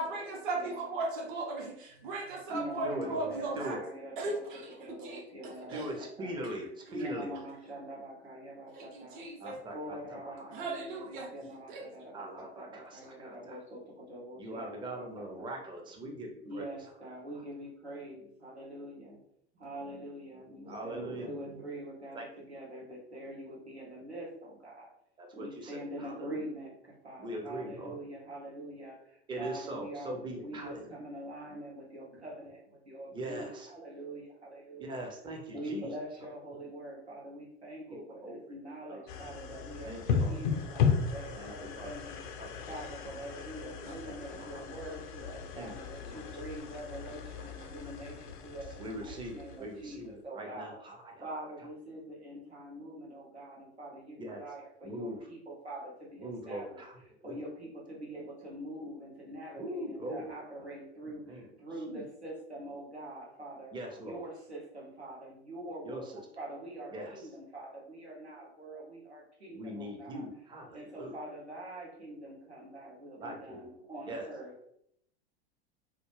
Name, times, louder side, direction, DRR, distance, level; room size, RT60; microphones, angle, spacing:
voice 1, 0.0-3.8 4.2-5.2 5.7-5.9 8.7-9.6 10.5-11.3 11.7-11.9, right 2 dB, 50° right, 0 dB, 0.9 m, -37 dB
voice 2, 0.6-1.3 2.5-6.3 6.9-9.3 9.7-15.5 16.4-19.2 19.6-24.9 25.3-35.0 35.5-42.2 42.7-50.7 51.2-56.8 57.2-70.3 70.7-74.7, right 1 dB, 90° right, -4 dB, 0.9 m, -45 dB
voice 3, 2.8-3.8 5.7-7.4 9.4-10.5 12.1-13.6 14.4-16.7 19.9-20.0 20.6-21.7 22.1-22.2 25.2-26.4 27.2-28.0 29.3-31.0 32.1-32.2 33.1-33.7 34.8-35.9 36.5-36.7 37.9-38.5 38.9-39.0 39.8-40.4 41.3-41.9 42.4-42.5 43.9-44.6 45.6-46.2 47.6-47.7 48.8-51.3 54.2-54.4 54.8-55.2 56.2-56.9 57.3-57.4 59.6-60.4 61.0-61.5 61.9-62.0 63.7-64.2 65.8-66.0 66.9-67.2 69.5-71.1 73.2-73.7 74.0-74.3, right 1 dB, 15° right, 2 dB, 0.5 m, -41 dB
sound 1, 39.1-50.1, left 6 dB, 50° left, 0.4 m, -36 dB
2.3 x 2.0 x 3.2 m, 0.74 s
figure-of-eight pair, 85°, 32 cm